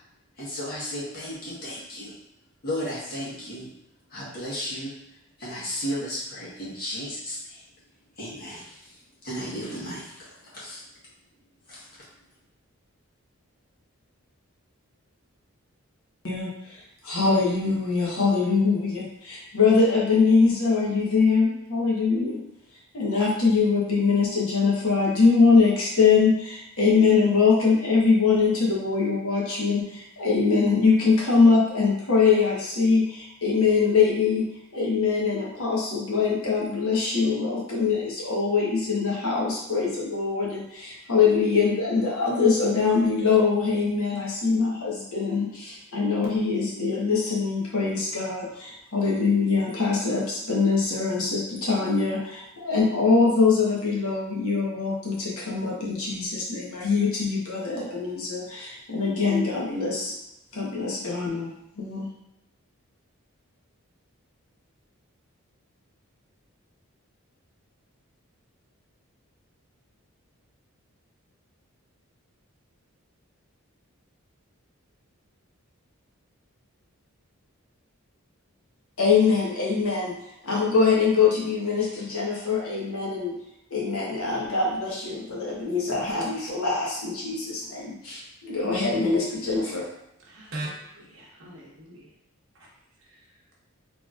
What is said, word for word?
And so I say, thank you, thank you. Lord, I thank you. I bless you. And I seal this prayer in Jesus' name. Amen. And I yield the mic. Hallelujah, hallelujah. Brother Ebenezer, are you there? Hallelujah. And after you would be Minister Jennifer, I do want to extend, amen, and welcome everyone into the Royal Watchman. Amen. You can come up and pray. I see, amen, Lady, amen, and Apostle Blank. God bless you. Welcome as always in the house. Praise the Lord. And hallelujah. And, and the others are down below. Amen. I see my husband. I know he is there listening. Praise God. Hallelujah. Pastor Ebenezer and Sister Tanya and all of those that are below, you are welcome to come up in Jesus' name. I yield to you, Brother Ebenezer. And again, God bless. God bless Ghana. Mm-hmm. Amen, amen. I'm going to go ahead and go to you, Minister Jennifer. Amen, and amen. Uh, God bless you, Brother Ebenezer. I'll have you for last in Jesus' name. Go ahead, Minister Jennifer. Hallelujah, hallelujah.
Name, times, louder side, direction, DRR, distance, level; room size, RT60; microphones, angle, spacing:
voice 1, 0.4-2.1 2.6-3.7 4.1-4.9 5.4-7.6 8.2-8.8 9.2-10.0 10.5-10.8 11.7-11.8, equal, 40° left, -8 dB, 1.4 m, -34 dB
voice 2, 16.2-16.8 17.0-22.4 22.9-34.4 34.7-60.1 60.5-62.1 79.0-80.1 80.4-83.3 83.7-89.8, left 4 dB, 75° left, -4 dB, 1.1 m, -23 dB
voice 3, 90.2-92.1 93.0-93.4, right 2 dB, 60° right, -4 dB, 1.1 m, -40 dB
4.2 x 3.3 x 2.5 m, 0.83 s
head